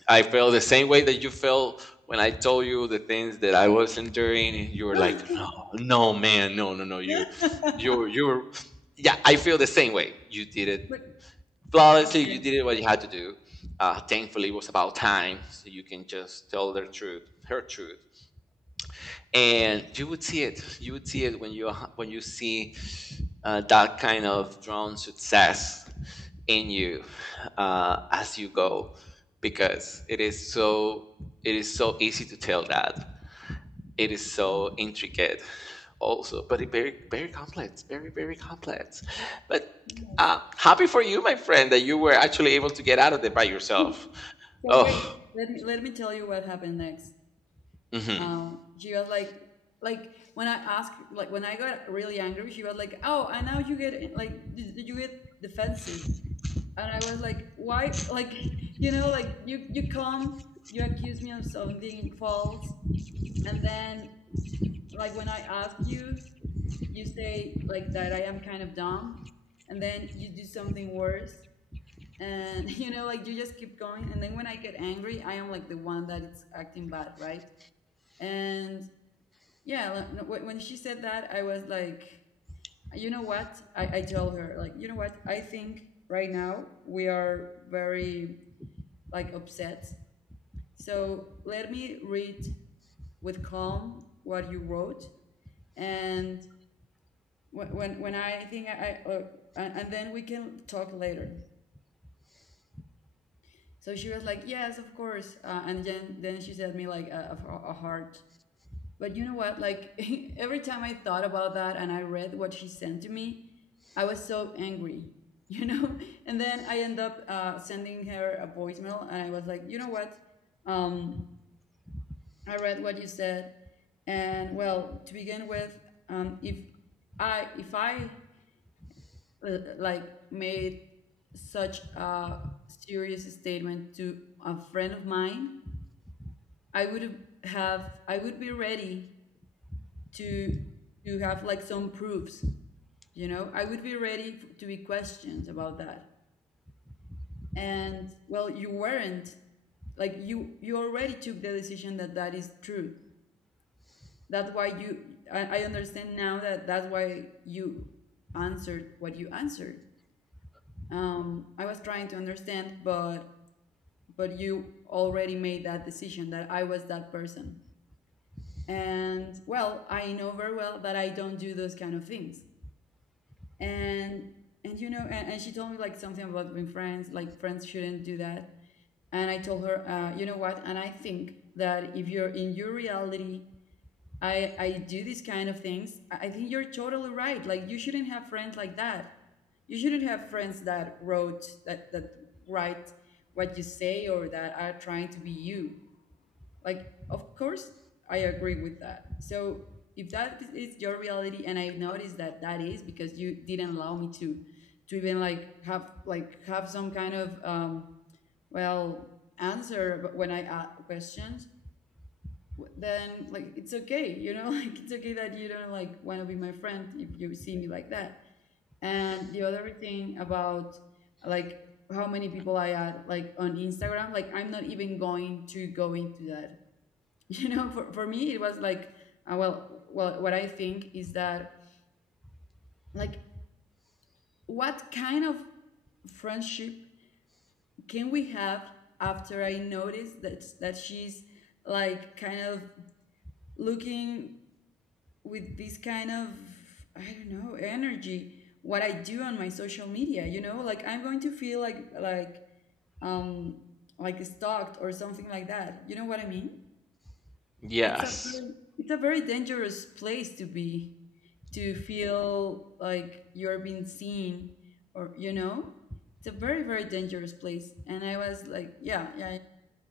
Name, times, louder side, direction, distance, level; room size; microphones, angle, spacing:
voice 1, 0.1-7.2 7.8-8.7 9.0-10.8 11.7-13.3 13.8-17.2 17.5-18.0 18.9-28.9 29.4-33.0 33.3-33.6 34.0-39.6 40.1-43.9 44.7-45.1 47.9-48.3 56.4-56.6 57.0-57.1 58.8-58.9 59.8-59.9 62.8-63.7 64.3-64.7 66.4-67.1 67.6-68.1 74.0-74.1 140.5-140.6 257.6-258.4, left 1 dB, ahead, 0.4 m, -25 dB
voice 2, 4.9-5.4 7.0-8.1 10.9-11.1 12.0-12.4 28.5-28.8 34.5-34.6 39.9-40.2 43.8-44.0 44.6-45.0 45.3-47.0 48.2-49.3 49.8-55.1 55.4-56.1 56.8-60.4 60.7-62.6 63.4-64.1 64.9-66.2 66.9-69.2 69.7-71.3 72.2-77.4 78.2-78.9 79.7-82.2 82.9-85.8 86.1-88.4 89.1-89.8 90.8-92.4 93.2-95.1 95.8-96.5 97.5-101.4 103.8-108.2 109.0-113.4 114.0-115.1 115.5-120.1 120.6-121.2 122.5-123.5 124.1-125.8 126.1-126.7 127.2-128.2 129.4-130.8 131.3-132.5 132.9-135.6 136.7-139.1 140.1-140.6 141.0-142.4 143.2-146.0 147.6-149.3 150.0-153.0 154.3-157.9 158.3-159.8 160.9-163.3 164.2-167.6 168.7-172.4 173.6-174.3 174.6-178.5 179.1-183.5 184.2-189.1 189.7-192.8 193.4-195.8 196.6-196.8 197.1-197.7 198.1-199.6 200.0-204.4 204.9-207.9 208.5-209.1 209.4-211.4 212.6-218.1 218.8-220.7 221.2-221.6 221.9-226.6 227.3-228.9 229.3-231.5 232.9-233.2 234.5-235.5 236.0-236.8 237.9-238.7 239.0-241.2 241.6-242.7 243.6-244.3 245.2-248.3 248.6-252.3 253.0-253.6 254.0-256.6 258.0-260.9 261.5-264.5 264.9-265.7 266.2-269.4, left 8 dB, 70° left, 0.6 m, -34 dB
10.5 x 5.1 x 5.5 m
supercardioid pair, 50°, 13 cm